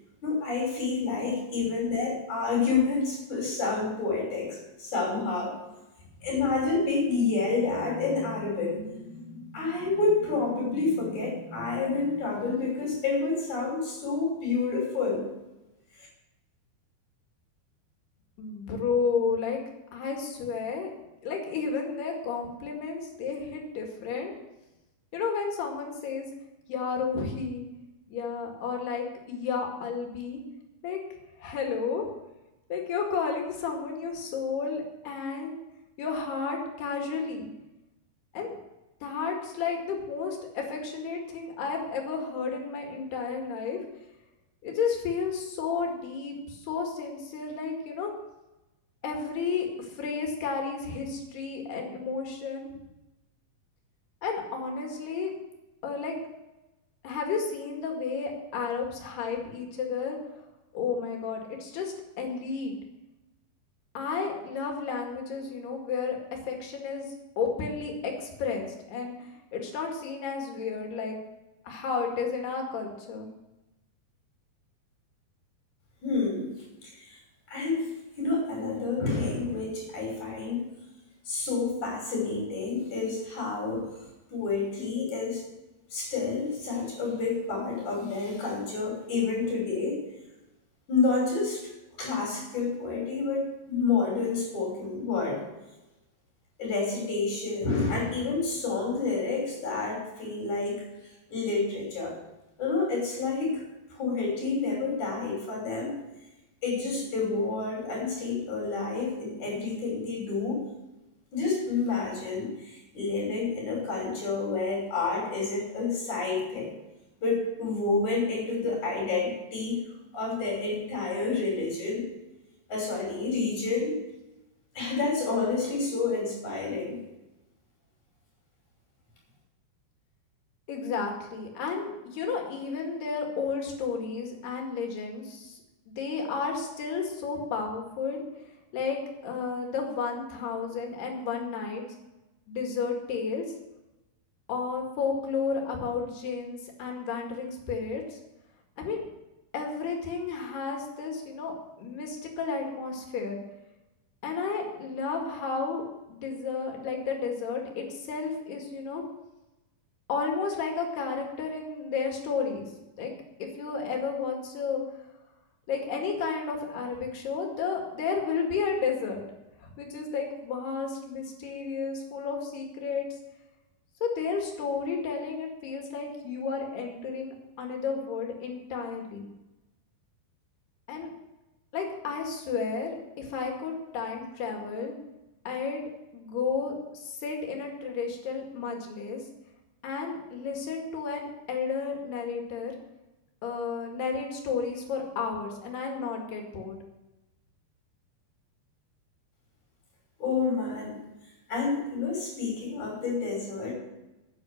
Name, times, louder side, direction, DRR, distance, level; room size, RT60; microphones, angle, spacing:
voice 1, 0.2-5.6 6.2-8.8 9.5-15.3 76.0-77.2 77.5-77.9 78.2-80.6 81.3-83.9 84.3-85.4 85.9-90.0 90.9-91.6 92.0-95.4 96.6-102.2 102.6-103.6 103.9-106.0 106.6-110.7 111.3-116.7 117.2-119.8 120.1-122.1 122.7-124.0 124.7-127.0 200.2-201.0 201.5-203.7, left 4 dB, 50° left, -2 dB, 7.1 m, -29 dB
sound 1, 6.8-13.1, right 1 dB, 10° right, 4.1 m, -44 dB
voice 2, 18.4-19.6 19.9-20.9 21.2-24.3 25.1-26.3 26.7-27.7 28.1-30.4 30.8-31.0 31.4-32.1 32.7-35.6 36.0-37.5 38.3-38.5 39.0-43.8 44.6-48.1 49.0-52.7 54.2-55.3 55.8-56.2 57.0-60.2 60.7-62.8 64.0-67.1 67.4-71.2 71.6-73.3 130.7-135.6 135.9-138.2 138.7-141.8 142.5-143.5 144.5-148.2 148.8-149.0 149.5-153.4 154.2-159.0 160.1-162.7 163.0-163.1 163.4-164.8 165.7-169.3 169.6-173.1 174.0-179.3 180.9-181.1 181.7-184.9 185.5-189.2 189.8-192.7 193.4-196.8, left 5 dB, 90° left, 2 dB, 4.2 m, -32 dB
11.0 x 9.9 x 7.6 m, 0.98 s
omnidirectional pair, 4.5 m